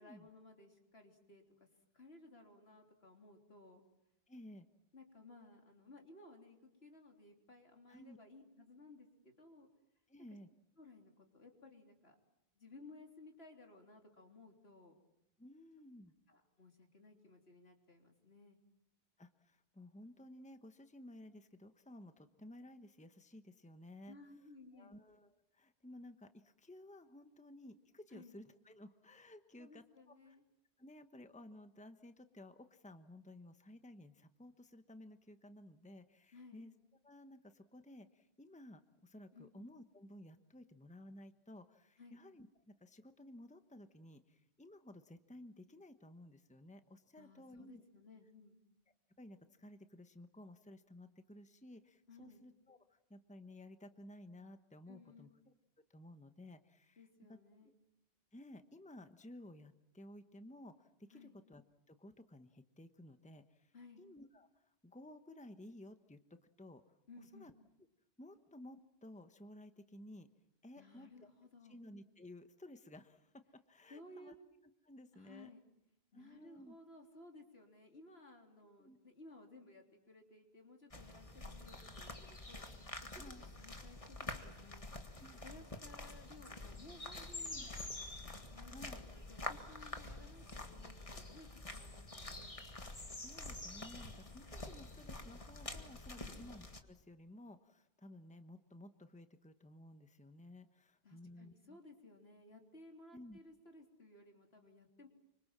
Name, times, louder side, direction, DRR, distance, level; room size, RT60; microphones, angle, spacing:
voice 1, 0.0-1.7 1.9-3.8 4.9-9.7 10.8-12.2 12.6-15.0 16.0-18.6 24.1-24.9 28.1-28.4 29.6-30.4 36.3-36.7 39.3-39.5 42.0-42.2 47.2-48.6 52.1-52.4 54.9-55.3 57.0-57.8 61.1-61.4 63.7-64.0 67.1-67.5 70.7-71.8 73.9-74.4 75.1-75.6 76.1-82.7 83.0-84.9 85.4-88.0 88.5-88.7 89.0-92.6 96.1-96.4 101.0-105.1, left 2 dB, 80° left, 3 dB, 3.7 m, -59 dB
voice 2, 4.3-4.7 7.9-8.2 10.1-10.5 15.4-16.1 19.2-24.2 24.7-29.8 30.3-30.4 30.8-36.7 37.0-47.8 49.2-55.5 55.9-57.1 57.6-57.7 58.3-66.8 67.2-67.5 68.2-70.3 70.6-71.3 71.7-74.3 74.8-75.5 76.1-76.8 78.8-79.0 83.1-83.4 85.2-85.4 87.5-87.7 88.7-89.0 93.2-101.5 103.1-103.4, left 1 dB, 5° left, 9 dB, 1.1 m, -56 dB
sound 1, 80.9-96.8, left 2 dB, 35° left, 1.9 m, -47 dB
26.0 x 25.0 x 7.5 m, 0.82 s
omnidirectional pair, 1.0 m